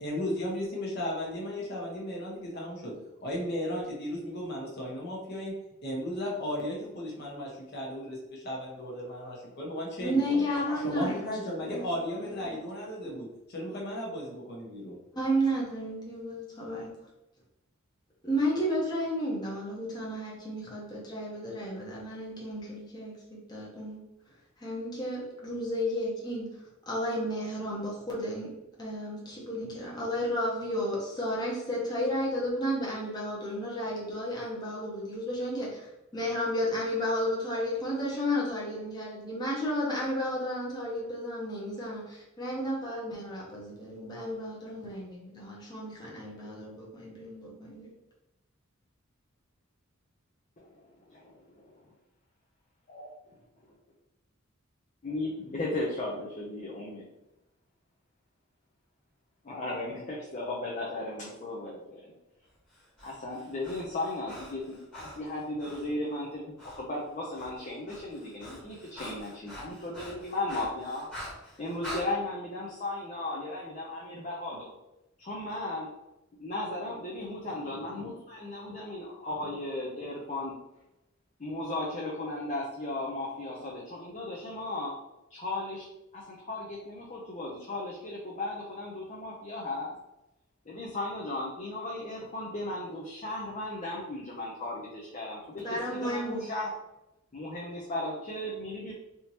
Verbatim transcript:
امروز یا میرسیم به شهروندی من یا شهروندی مهران دیگه، تموم شد. آیه مهران که دیروز میگفت من و ساینا مافیاییم، امروز هم آریا که خودش منو مشکوک کرده بود رسید به شهروندی دوباره منو مشکوک کنه، با من چه شما میگن مگه آریا به رأی دو نداده بود؟ چرا میخوای منو بازی بکنی بیرون؟ همین نداریم دیگه بود صحبت. من که بهت رأی نمیدم، حالا هوتانا هر کی میخواد بهت رأی بده رأی بده. اولا که اونجوری که اکسیت داد، اون همین که روز یک این آقای مهران با خود این کی بودین که آقای راوی و سارنگ ستایی رأی داده بودن به امیر بهادر. اینا رأی دعای امیر بهادر بود. دیروز به جای اینکه مهران بیاد امیر بهادر رو تارگت کنه، داشته منو تارگت می‌کرد دیگه. من چرا باید به امیر بهادر الان تارگت بزنم؟ نمیزنم. رأی میدم فقط مهران عباسی بره بیرون. به امیر بهادر هم رأی نمیدم. حالا شما میخواین امیر بهادر رو بکنید بیرون بکنید بیرون. می بهتر چارت شدی امید. آره مرسی آقا بالاخره صحبت کرد. اصلا ببینید ساینا دیگه یه حدی داره غیر منطقی. خب بعد واسه من چین بچینی دیگه، نمیگی که چین نچینی. همینطور بگی من مافیا امروز یه رأی من میدم ساینا، یه رأی میدم امیر بهادر. چون من نظرم ببین هوتن جان، من مطمئن نبودم این آقای عرفان مذاکره کننده است یا مافیا ساده، چون این داداش ما چالش اصلا تارگت نمیخورد تو بازی، چالش گرفت و بعد خودم دوتا مافیا هست. ببین ساینا جان، این آقای عرفان به من گفت شهروندم، اونجا من تارگتش کردم. تو به کسی که من گفت شهر مهم نیست برات که میری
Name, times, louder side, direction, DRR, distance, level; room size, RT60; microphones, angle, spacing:
voice 1, 0.0-2.9 3.2-5.5 5.8-10.4 10.8-15.0, left 1 dB, 50° left, -3 dB, 1.1 m, -35 dB
voice 2, 10.0-11.3 11.6-11.9 12.2-12.6 15.1-16.9 18.2-24.0 24.6-26.5 26.9-28.5 28.8-47.9 95.6-96.4, equal, 20° left, -5 dB, 0.9 m, -32 dB
voice 3, 50.6-51.8 52.9-53.1 55.0-57.1 59.4-62.1 63.0-71.1 71.6-74.7 75.2-75.9 76.4-80.5 81.4-84.9 85.3-85.9 86.1-89.9 90.7-96.7 97.3-98.9, left 2 dB, 35° left, -4 dB, 0.5 m, -36 dB
Breathing, 62.7-65.9 66.6-66.8 67.1-72.1, equal, 5° left, 1.2 m, -45 dB
3.5 x 2.8 x 2.9 m, 0.92 s
head